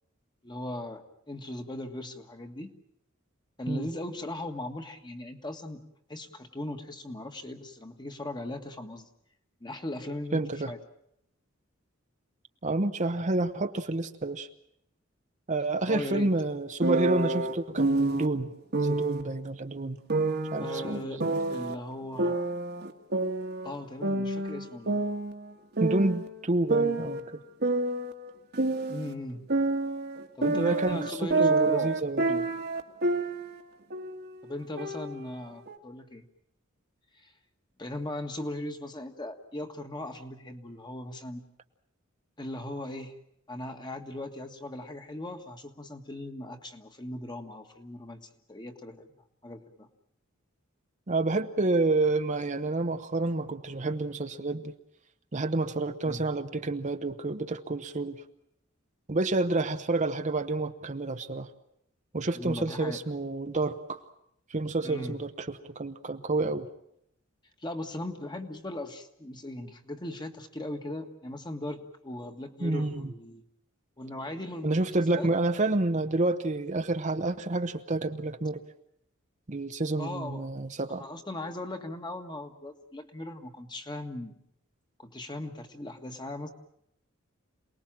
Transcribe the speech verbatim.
اللي هو انتو سبايدر فيرس والحاجات دي. كان مم. لذيذ قوي بصراحه، ومعمول ح- يعني انت اصلا تحسه كرتون وتحسه ما اعرفش ايه، بس لما تيجي تتفرج عليها تفهم قصدي. من احلى الافلام اللي ممكن فهمتك تشوفها في اه. حياتك. على ماتش هحطه في الليست يا باشا. آه، آخر اه يا فيلم ريت. آه، سوبر هيرو أنا شفته كان دون. زيدون باين ولا دون، مش عارف اسمه آه ايه. اللي هو اه تقريبا مش فاكر اسمه والله. دون تو باين أو كده. امم طب انت ده بعيد عن كان السوبر هيروز قصته وكده. لذيذة برضه. طب انت مثلا آه، كنت اقول لك ايه، بعيدا بقى عن السوبر هيروز، مثلا انت ايه اكتر نوع افلام بتحبه؟ اللي هو مثلا اللي هو ايه، انا قاعد دلوقتي عايز اتفرج على حاجه حلوه، فهشوف مثلا فيلم اكشن او فيلم دراما او فيلم رومانسي. انت ايه اكتر بتحبها حاجه بتحبها؟ أنا بحب آه، ما يعني أنا مؤخرا ما كنتش بحب المسلسلات دي لحد ما اتفرجت مثلا على امم بريكنج باد وبيتر كول سول. مبقتش قادر أتفرج على حاجة بعد يوم وأكملها بصراحة. وشفت ما دي مسلسل حاجه. اسمه دارك. في مسلسل اسمه امم دارك شفته، كان كان قوي أوي. لا بس انا ما بحبش بقى الأف- يعني الحاجات اللي فيها تفكير قوي كده، يعني مثلا دارك وبلاك ميرور مم. وال... والنوعيه دي من أنا شفت بلاك ميرور، المسلسلات. أنا فعلا دلوقتي آخر حلقة آخر حاجة شفتها كانت بلاك ميرور السيزون اه آه، سبعة. انا اصلا عايز اقول لك ان انا اول ما بدات بلاك ميرور ما كنتش فاهم كنتش فاهم ترتيب الاحداث. يعني أنا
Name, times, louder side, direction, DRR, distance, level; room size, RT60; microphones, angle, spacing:
voice 1, 0.4-2.7 3.6-5.8 6.1-9.1 9.6-10.4 10.7-10.8 15.9-16.3 20.6-21.2 21.5-22.5 23.6-25.0 28.9-29.4 30.4-32.5 34.4-36.2 37.2-37.3 37.8-41.4 42.4-43.2 43.5-48.2 48.5-49.1 49.4-49.9 56.0-56.2 62.4-63.0 64.8-65.2 67.6-73.4 74.0-75.3 80.0-80.5 80.9-84.4 85.0-86.5, left 1 dB, 20° left, 5 dB, 1.8 m, -38 dB
voice 2, 10.3-10.7 12.6-14.5 15.5-18.5 18.8-20.0 20.5-21.3 25.8-27.4 30.5-32.2 51.1-54.7 55.3-58.2 59.1-61.5 62.1-64.0 64.5-66.7 72.6-73.1 74.6-78.6 79.5-81.0, right 2 dB, 35° right, 8 dB, 0.9 m, -29 dB
sound 1, 16.8-18.3 18.7-19.2 20.1-21.7 22.2-23.8 24.0-26.3 26.7-29.1 29.5-33.6 33.9-34.3 34.8-35.8, right 2 dB, 50° right, 1.6 m, -28 dB
27.5 x 19.5 x 7.5 m, 0.74 s
head